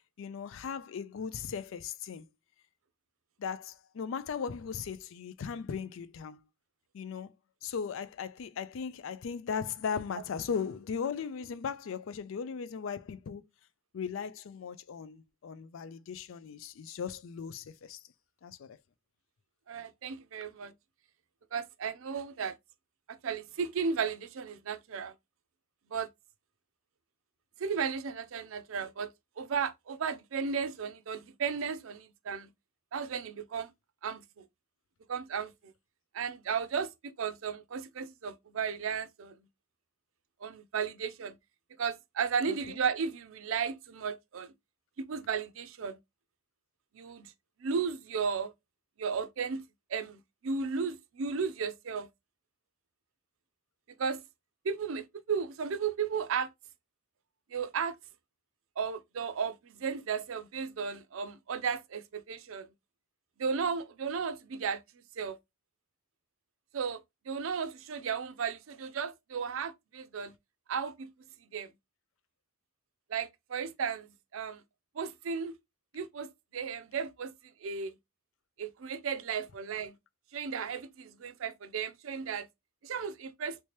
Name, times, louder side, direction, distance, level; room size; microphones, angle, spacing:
voice 1, 0.2-2.3 3.4-6.4 6.9-7.3 7.6-13.4 13.9-18.0 18.4-18.8 42.5-42.8, left 6 dB, 70° left, 0.4 m, -37 dB
voice 2, 19.7-20.7 21.5-22.6 23.2-25.1 25.9-26.1 27.6-29.1 29.4-32.5 32.9-33.7 34.0-34.4 35.1-35.5 36.1-36.9 37.2-39.4 40.4-41.4 41.8-44.5 45.0-46.0 46.9-47.3 47.6-48.5 49.0-49.6 49.9-52.1 54.0-54.2 54.6-56.5 57.5-57.9 58.8-62.7 63.4-64.8 65.2-65.4 66.7-67.0 67.3-70.3 70.7-71.1 71.5-71.7 73.1-74.6 75.0-75.5 75.9-77.3 77.6-77.9 78.6-80.0 80.3-82.5 82.8-83.6, right 6 dB, 75° right, 0.5 m, -34 dB
3.2 x 2.9 x 3.1 m
head